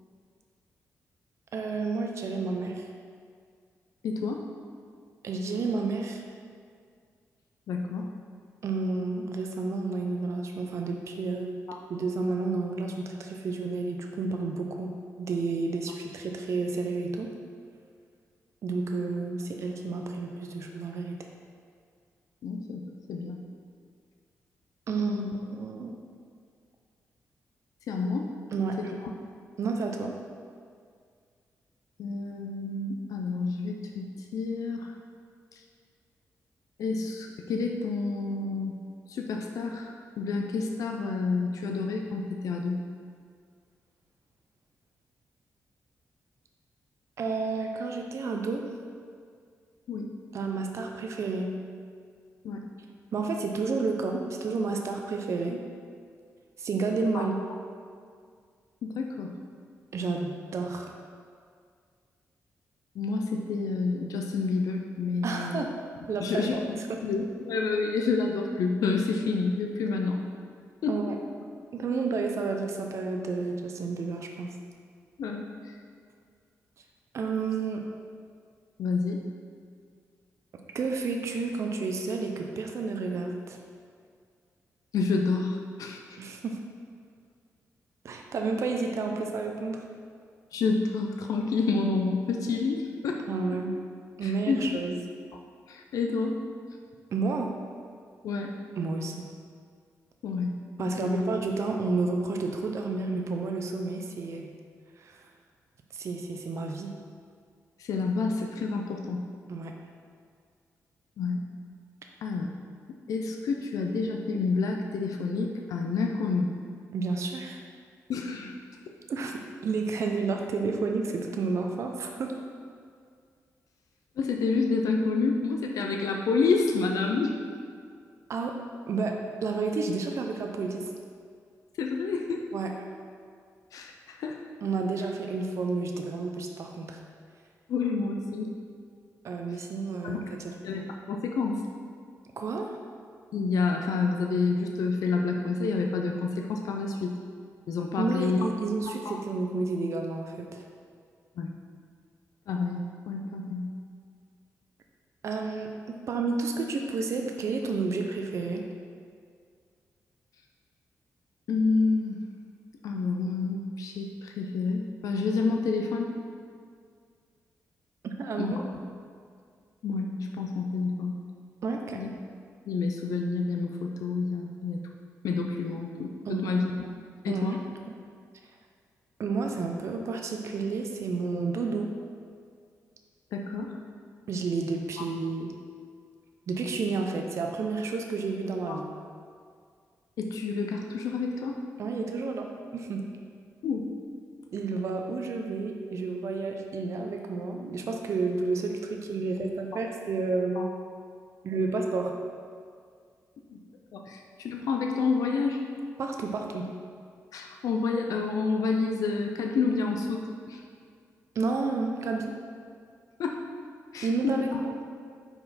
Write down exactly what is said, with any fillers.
Heu, moi, je dirais ma mère. Et toi? Je dirais ma mère. D'accord. On- récemment, on a une relation, enfin depuis, euh, depuis deux ans maintenant, on a une relation très très fusionnelle et du coup, on parle beaucoup des, des sujets très très sérieux et tout. Donc, euh, c'est elle qui m'a appris le plus de choses en vérité. Non, c'est c'est bien. Hum, C'est à moi? ouais. C'est toi. Non, c'est à toi. Euh, alors, je vais te dire, est-ce- quel est ton superstar ou bien quelle star euh, tu adorais quand tu étais ado? Euh, quand j'étais ado, Oui, ben, ma star préférée. ouais. Mais en fait, c'est toujours le cas. C'est toujours ma star préférée. C'est Gad Elmaleh. D'accord. J'adore. Moi, c'était euh, Justin Bieber, mais euh, La je, je plageante. plus. Ouais, ouais, oui, je l'adore plus. Euh, c'est fini, plus plus maintenant. Ouais. Tout le monde a eu sa, sa période de Justin Bieber, je pense. Ouais. Hum, Vas-y. que fais-tu quand tu es seule et que personne ne regarde? Je dors. T'as même pas hésité un peu à répondre. Je dors tranquillement dans mon petit lit. Ah ouais, meilleure chose. Et toi? Moi? Ouais, Moi aussi. ouais. Parce que la plupart du temps, on me reproche de trop dormir, mais pour moi, le sommeil, c'est c'est c'est- c'est ma vie. C'est la base, c'est très important. Ouais. Ouais. Alors, est-ce que tu as déjà fait une blague téléphonique à un inconnu? Bien sûr. Les canulars téléphoniques, c'est toute mon enfance. Toi, c'était juste des inconnus. Moi, c'était avec la police, madame. Ah, bah, la vérité, j'ai déjà fait avec la police. C'est vrai. Ouais, on a déjà fait une fois, mais j'étais vraiment petite par contre. Oui, moi aussi. Euh, mais sinon, euh, que dire? Il n'y avait pas de conséquences. Quoi? Il y a, enfin, vous avez juste fait la blague comme ça, il n'y avait pas de conséquences par la suite. Ils ont Non, parlé. ils, ils ont su que c'était une comédie légalement en fait. Ouais, pareil. Ouais, pareil. Euh, parmi tout ce que tu possèdes, quel est ton objet préféré? Hum, alors, mon objet préféré. Bah, je vais dire mon téléphone. Ah Mon bon? Ouais, je pense mon téléphone. Ok. Il il y a mes souvenirs, il y a mes photos, il y a, il y a tout. Mes documents, tout, toute ma vie. Et toi? Ouais. Moi, c'est un peu particulier, c'est mon doudou. D'accord. Je l'ai depuis... depuis que je suis née en fait. C'est la première chose que j'ai vue dans ma vie. Et tu le gardes toujours avec toi? Ouais, il est toujours là. Ouh. Il va où je vais, je voyage, il est avec moi. Et je pense que le seul truc qui lui reste à faire, c'est euh, le passeport. Tu le prends avec toi en voyage? Partout, partout. En, voya- euh, en valise euh, cabine ou bien en soute? Non, cabine. Il monte avec moi.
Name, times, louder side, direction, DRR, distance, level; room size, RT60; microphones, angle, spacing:
voice 1, 1.5-2.9 5.2-6.2 8.6-11.6 11.9-17.3 18.6-21.3 24.9-25.2 25.5-25.9 28.5-28.8 29.6-30.2 47.2-48.6 50.3-51.5 53.1-55.6 56.6-57.4 59.9-60.9 65.2-65.8 66.1-66.6 66.9-67.0 70.9-71.2 71.7-74.6 77.1-77.9 80.7-83.6 86.2-86.6 88.0-89.8 93.3-93.8 94.2-95.0 97.1-97.6 98.8-99.3 100.8-104.5 105.0-105.3 105.9-106.9 109.5-109.8 116.9-117.6 119.1-122.3 128.3-128.6 128.9-130.9 132.5-132.7 134.6-137.0 139.2-140.6 142.4-142.8 148.0-150.6 155.2-158.7 168.0-168.7 171.6-172.0 176.3-176.5 177.3-177.6 179.2-181.9 184.3-185.5 186.5-188.8 191.8-193.0 194.5-200.6 201.4-202.1 206.0-206.7 211.4-212.3 214.0-214.7, right 4 dB, 55° right, 3 dB, 0.5 m, -31 dB
voice 2, 4.0-4.5 7.7-8.1 11.7-11.8 22.4-22.8 23.1-23.4 25.0-25.3 27.9-28.3 28.8-29.0 32.0-34.9 35.5-35.6 36.8-38.7 39.1-42.8 49.9-50.1 52.4-52.6 57.1-57.3 58.8-59.4 63.0-65.7 66.2-70.2 70.8-71.2 75.2-75.7 78.8-79.2 84.9-86.2 90.5-93.2 93.5-93.6 94.2-94.7 95.7-96.4 98.2-98.5 100.2-100.5 100.8-101.2 107.8-109.2 111.2-111.4 112.2-112.5 112.9-116.5 118.1-118.6 124.2-127.3 131.8-132.5 133.7-134.4 137.7-138.5 140.0-140.2 140.6-141.6 143.3-147.2 147.7-148.5 149.0-149.2 151.4-151.5 152.5-153.7 161.5-162.2 162.8-166.1 168.4-168.5 169.8-171.1 171.9-172.1 172.7-174.8 175.2-176.7 177.2-177.6 183.3-183.8 185.0-185.1 188.7-188.8 190.2-191.6 193.6-193.9 200.6-200.7 203.5-203.6 203.9-205.6 207.3-210.6 213.2-213.4 213.9-214.6, left 4 dB, 85° left, 2 dB, 0.5 m, -29 dB
5.2 x 4.7 x 4.1 m, 2.1 s
wide cardioid pair, 130°, 6 cm